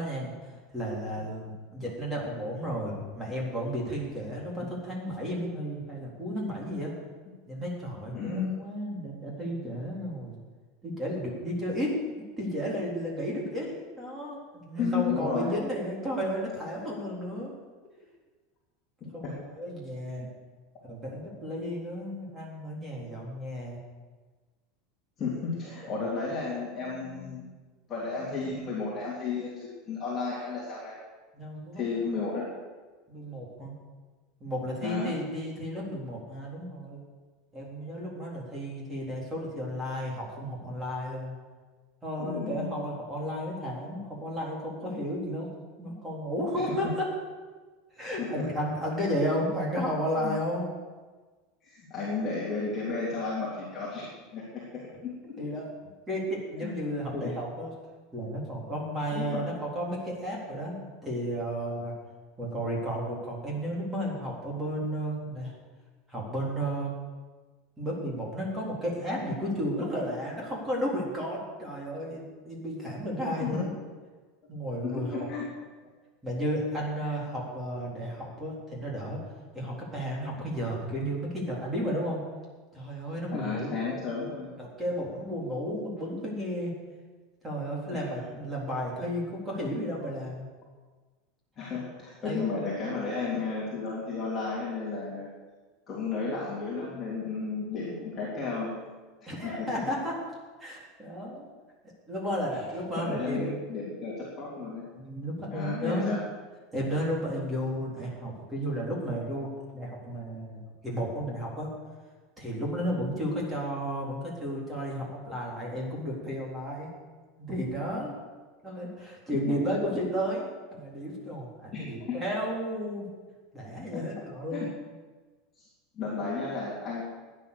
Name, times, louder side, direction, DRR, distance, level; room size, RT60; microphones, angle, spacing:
voice 1, 0.0-6.9 7.5-10.4 10.8-17.6 19.1-20.3 20.8-23.8 31.3-31.8 33.1-33.7 34.4-37.0 37.5-41.3 42.0-45.5 45.8-47.1 47.9-50.7 55.4-57.7 58.1-61.9 62.4-65.5 66.1-66.9 67.8-73.7 74.5-75.2 76.2-79.2 79.5-82.2 82.7-83.8 84.6-86.7 87.4-90.5 92.2-92.4 99.3-100.2 100.6-101.5 102.1-103.5 104.9-106.2 106.7-111.7 112.4-116.9 117.4-118.1 118.6-123.1 123.5-124.6, equal, 10° right, -3 dB, 3.7 m, -33 dB
voice 2, 8.1-8.5 14.8-15.5 19.0-19.4 25.2-27.5 27.9-30.9 31.7-32.4 34.8-35.1 42.2-42.8 46.7-46.8 48.2-48.5 50.2-50.4 51.6-54.0 54.3-54.4 54.7-55.1 56.6-56.7 57.1-57.3 59.1-59.6 73.4-73.6 74.8-75.4 77.0-77.1 83.3-84.5 87.9-88.0 91.6-95.3 95.9-98.8 99.4-99.7 103.0-104.9 105.5-106.2 119.3-119.7 121.7-122.2 123.9-124.1 124.5-124.6 125.6-125.7 125.9-127.0, left 4 dB, 20° left, -7 dB, 3.3 m, -33 dB
15.5 x 10.0 x 6.9 m, 1.3 s
supercardioid pair, 175°, 0 cm